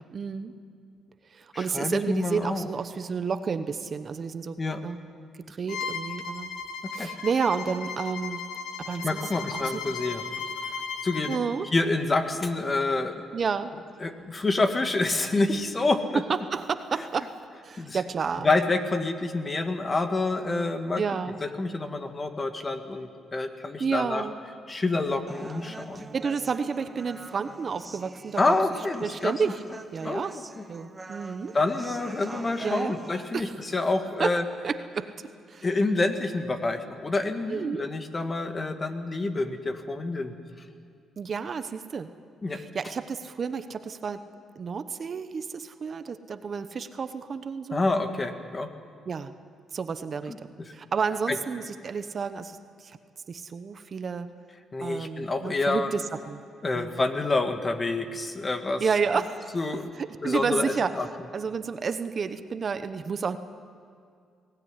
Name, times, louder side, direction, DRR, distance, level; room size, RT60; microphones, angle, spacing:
voice 1, 0.1-0.5 1.3-5.0 5.4-6.5 6.9-8.5 8.8-9.2 9.5-9.7 11.3-11.7 13.3-13.7 16.3-17.3 17.6-18.7 21.0-21.4 23.8-24.3 25.9-28.4 29.0-29.5 29.9-30.3 30.7-31.6 32.6-33.0 33.3-33.5 34.2-34.3 34.6-35.1 35.5-35.7 37.5-37.9 41.2-42.1 42.5-44.2 44.6-47.8 49.1-49.3 49.7-50.3 50.7-53.0 53.3-54.3 54.8-56.4 56.7-57.0 58.8-59.6 60.0-60.9 61.3-63.4, right 5 dB, 45° right, 10 dB, 1.0 m, -30 dB
voice 2, 1.5-2.7 4.6-4.8 7.0-7.1 9.0-10.2 11.0-11.4 11.7-13.3 14.0-16.2 17.8-18.0 18.4-21.0 21.4-24.3 24.7-26.1 28.4-29.3 30.0-30.2 30.6-30.7 31.5-34.4 35.6-40.3 42.4-42.6 47.7-48.7 50.3-50.4 51.3-51.4 54.7-55.9 56.6-58.8 59.5-59.9 60.2-61.1, left 2 dB, 30° left, 7 dB, 1.9 m, -27 dB
Bowed string instrument, 5.7-11.5, left 5 dB, 80° left, 1.8 m, -36 dB
Human voice, 25.3-33.3, right 3 dB, 25° right, 1.1 m, -45 dB
22.0 x 17.0 x 9.8 m, 2.2 s
cardioid pair, 90°, 0 cm